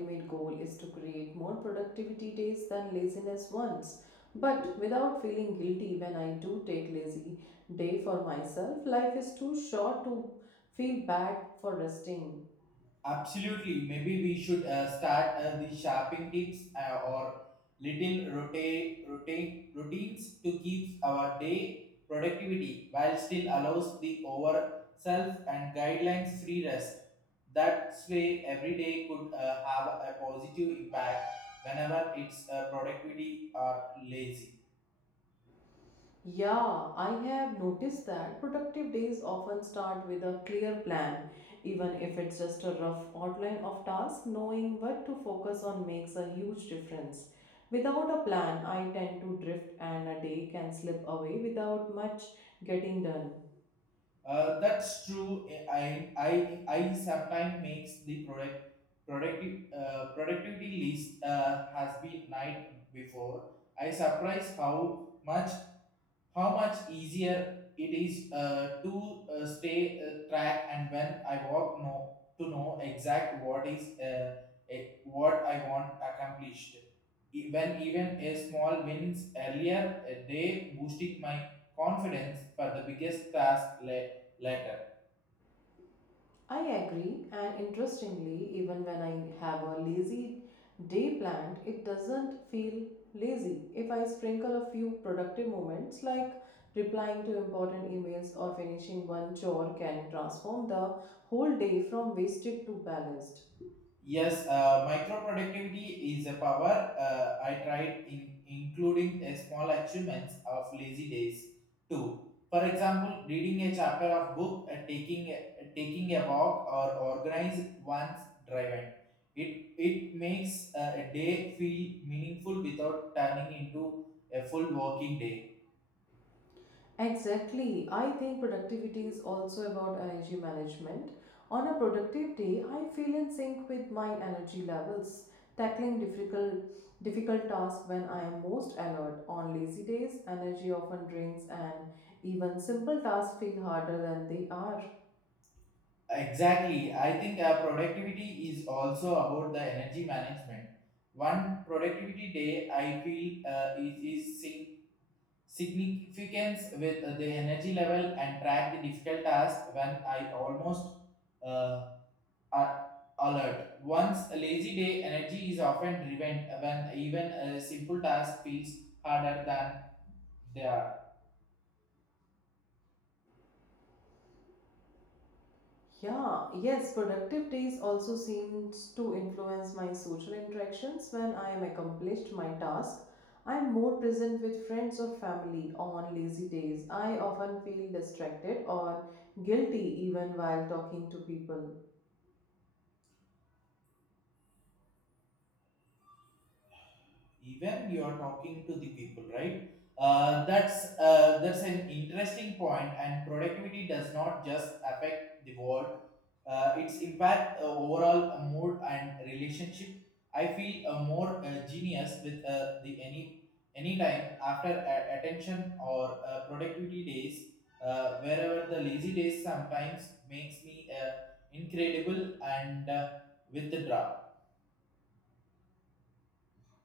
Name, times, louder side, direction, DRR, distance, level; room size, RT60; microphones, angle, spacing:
voice 1, 0.0-10.3 10.8-11.4 11.6-12.4 36.2-53.4 86.5-92.8 93.1-103.3 126.7-144.9 175.9-189.0 189.4-191.7, left 2 dB, 20° left, -1 dB, 2.7 m, -36 dB
voice 2, 13.0-17.4 17.8-21.8 22.1-26.9 27.5-34.5 44.4-44.5 54.2-58.6 59.1-62.6 62.9-63.4 63.8-65.6 66.3-72.0 72.4-74.4 74.7-76.8 77.3-81.5 81.8-84.1 84.4-84.8 104.0-111.4 111.9-112.2 112.5-118.9 119.4-123.9 124.3-125.4 146.1-150.7 151.1-154.7 155.5-161.0 161.4-161.8 162.5-162.9 163.2-168.8 169.0-169.8 170.5-171.0 196.7-196.9 197.4-206.0 206.4-209.9 210.3-213.3 213.7-217.4 217.8-221.2 221.5-223.2 223.5-224.2, equal, 5° right, -4 dB, 1.4 m, -34 dB
6.6 x 4.7 x 4.7 m, 0.67 s
supercardioid pair, 105°, 12 cm